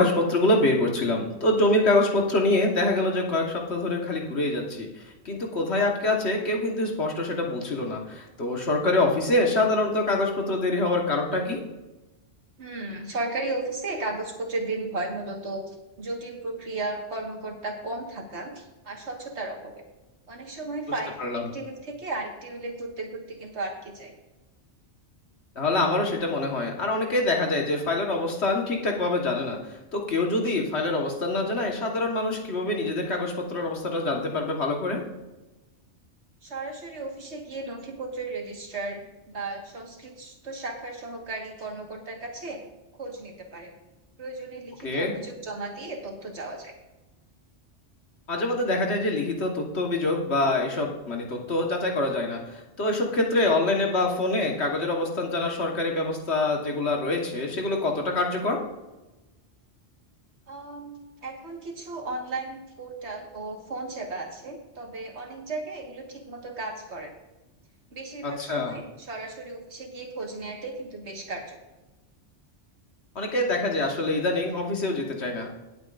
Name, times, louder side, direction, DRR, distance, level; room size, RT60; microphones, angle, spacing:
voice 1, 0.0-4.9 5.2-11.6 21.2-21.4 25.5-29.6 29.9-35.1 44.8-45.1 48.3-52.4 52.8-58.6 68.2-68.8 73.1-75.5, left 2 dB, 70° left, 1 dB, 1.7 m, -25 dB
voice 2, 12.6-19.8 20.3-24.1 36.4-42.6 42.9-43.7 44.2-46.8 60.5-60.9 61.2-67.1 67.9-71.6, right 2 dB, 70° right, 1 dB, 1.9 m, -35 dB
18.0 x 8.0 x 2.6 m, 1.0 s
omnidirectional pair, 1.2 m